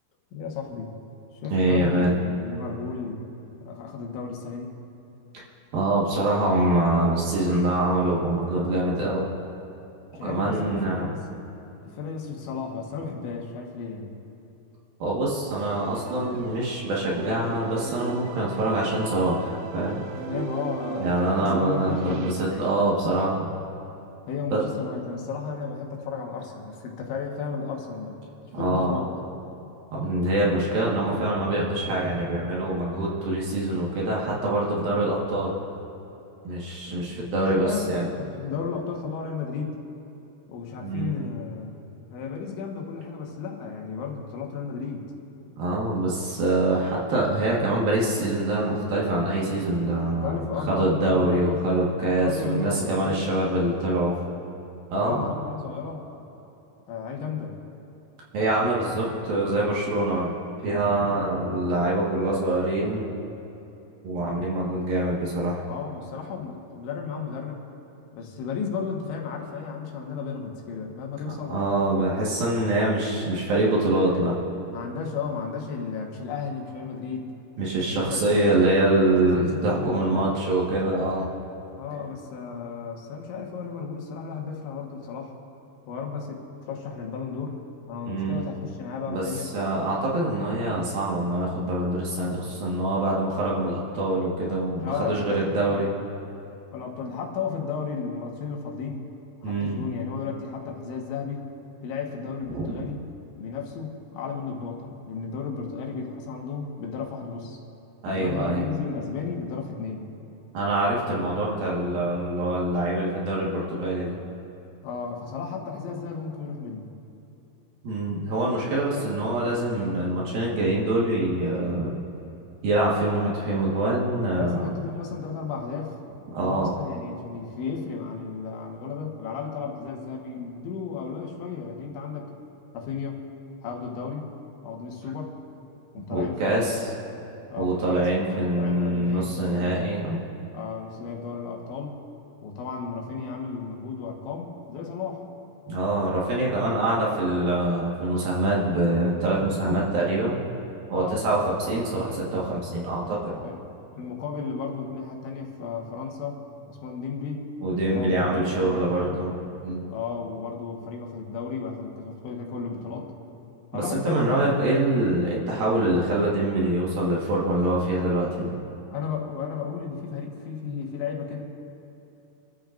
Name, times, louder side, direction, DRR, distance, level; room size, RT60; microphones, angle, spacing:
voice 1, 0.3-0.9 1.4-3.2 3.6-4.8 10.1-11.3 11.8-14.2 20.3-22.3 24.3-29.1 36.9-37.2 37.6-39.8 40.5-41.8 42.1-45.1 50.0-51.7 52.2-53.3 55.0-56.1 56.9-57.6 65.7-67.6 68.1-71.6 74.7-77.3 77.8-78.4 79.0-80.3 81.8-85.4 85.9-87.6 87.9-89.5 94.8-95.9 96.7-99.0 99.4-101.4 101.8-103.0 103.4-107.6 108.1-110.1 114.8-116.9 118.9-119.1 124.3-126.0 126.4-132.3 132.7-133.2 133.6-134.3 134.6-135.3 135.9-137.2 137.5-139.9 140.5-142.0 142.4-145.2 146.7-146.9 150.9-151.2 153.4-153.6 154.0-156.4 156.7-157.5 157.9-159.2 159.9-163.1 163.7-164.6 168.9-171.4, left 5 dB, 80° left, 0 dB, 3.7 m, -34 dB
voice 2, 1.5-2.2 5.7-9.3 10.2-11.2 15.0-20.0 21.0-23.6 24.5-24.6 28.5-28.9 29.9-35.5 36.4-38.1 40.8-41.2 45.6-50.4 50.7-54.2 54.9-55.3 58.3-60.3 60.6-63.2 64.0-65.6 71.5-74.3 77.6-81.3 88.1-88.5 89.1-95.9 99.4-99.8 102.5-102.7 108.0-108.7 110.5-114.2 117.8-121.9 122.6-124.6 126.3-126.7 136.1-136.9 137.6-140.3 145.7-150.5 150.9-153.4 157.6-159.3 159.6-159.9 163.7-168.5, right 1 dB, 60° right, -4 dB, 2.9 m, -25 dB
sound 1, 15.6-16.9 17.2-22.3, right 6 dB, 90° right, 3.5 m, -37 dB
26.5 x 13.5 x 2.6 m, 2.9 s
omnidirectional pair, 5.4 m